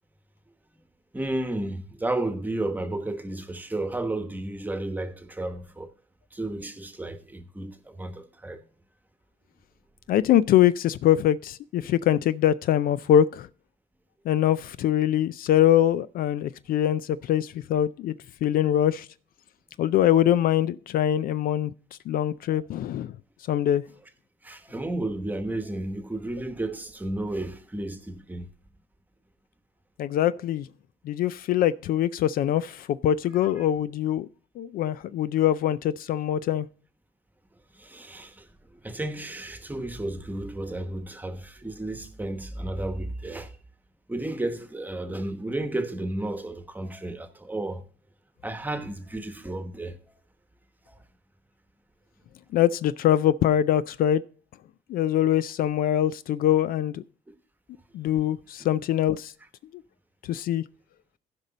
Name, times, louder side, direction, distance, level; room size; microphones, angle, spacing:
voice 1, 1.1-5.9 6.3-8.6 22.5-22.6 24.4-28.5 33.6-33.7 37.7-43.5 44.1-47.8 48.4-50.0 50.9-51.0, right 2 dB, 10° right, 1.1 m, -32 dB
voice 2, 10.1-13.5 14.3-18.1 18.4-19.1 19.8-21.7 22.1-23.1 23.5-23.8 30.0-30.7 31.1-34.3 34.6-36.7 52.5-54.2 54.9-57.0 57.9-59.3 60.3-60.6, left 11 dB, 60° left, 0.4 m, -23 dB
15.5 x 5.3 x 4.1 m
cardioid pair, 110°, 17 cm